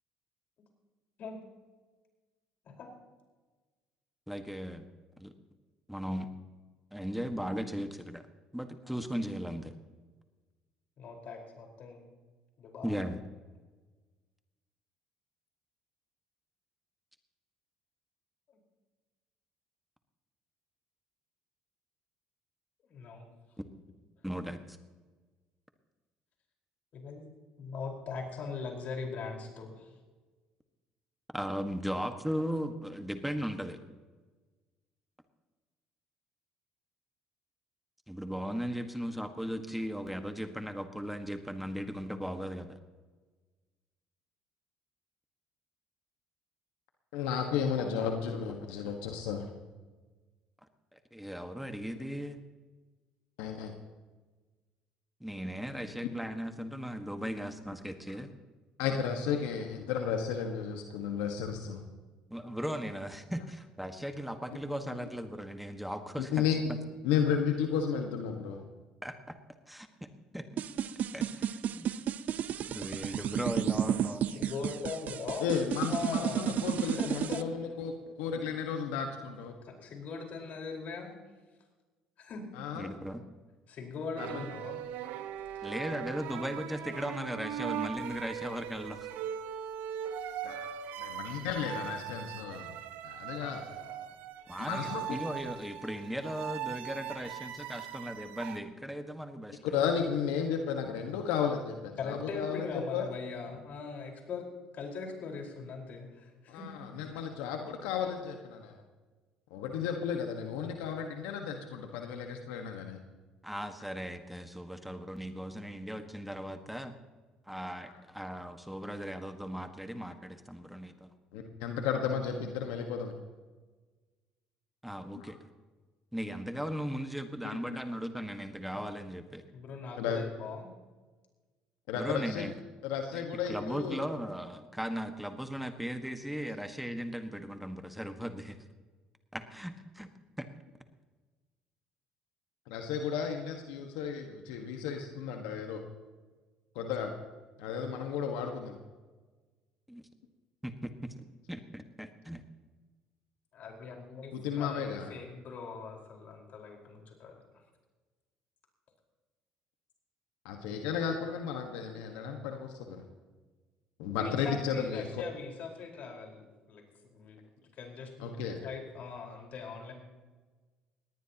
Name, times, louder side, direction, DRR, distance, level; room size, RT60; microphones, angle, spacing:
voice 1, 4.3-4.8 5.2-5.3 5.9-6.3 6.9-8.2 8.5-9.7 12.8-13.2 24.2-24.6 31.3-33.8 38.1-42.7 50.9-52.4 55.2-58.3 62.3-66.4 69.0-69.3 69.7-70.1 70.3-70.4 71.1-71.9 72.6-74.3 82.7-83.2 85.6-89.1 94.5-99.8 113.4-116.9 117.5-121.1 124.8-125.4 126.1-129.4 131.9-132.5 133.1-138.6 139.3-140.1 140.4-140.5 149.9-150.0 150.6-150.7 151.0-151.1 151.5-152.4, equal, 5° right, 7 dB, 1.6 m, -37 dB
voice 2, 11.0-12.0 12.6-13.1 22.9-23.3 26.9-27.2 27.6-29.9 74.3-75.5 75.9-76.6 76.9-77.4 79.6-81.1 82.2-82.5 83.7-84.9 85.6-85.7 93.4-94.1 102.0-104.5 104.7-106.7 128.7-128.8 129.5-130.7 153.5-157.4 164.1-166.8 167.1-167.4 167.7-168.3 168.6-169.9, left 5 dB, 60° left, 1 dB, 4.7 m, -41 dB
voice 3, 47.1-49.5 53.4-53.7 58.8-61.8 64.9-65.0 66.2-66.6 67.0-68.6 75.4-77.9 78.2-79.5 82.5-82.9 84.2-84.4 90.4-90.7 91.0-92.8 93.0-93.6 94.6-95.2 99.6-103.1 106.5-108.7 109.5-113.0 121.3-123.1 125.1-125.3 130.0-130.2 131.9-132.5 132.8-134.1 142.7-145.8 146.7-147.1 147.6-148.8 154.3-155.1 160.4-163.0 164.0-165.2 168.2-168.6, left 7 dB, 80° left, 4 dB, 1.5 m, -33 dB
sound 1, 70.6-77.4, right 9 dB, 55° right, 0.8 m, -32 dB
sound 2, 84.2-98.6, right 9 dB, 75° right, 1.1 m, -40 dB
20.5 x 18.5 x 3.0 m, 1.3 s
hypercardioid pair, 65°, 3 cm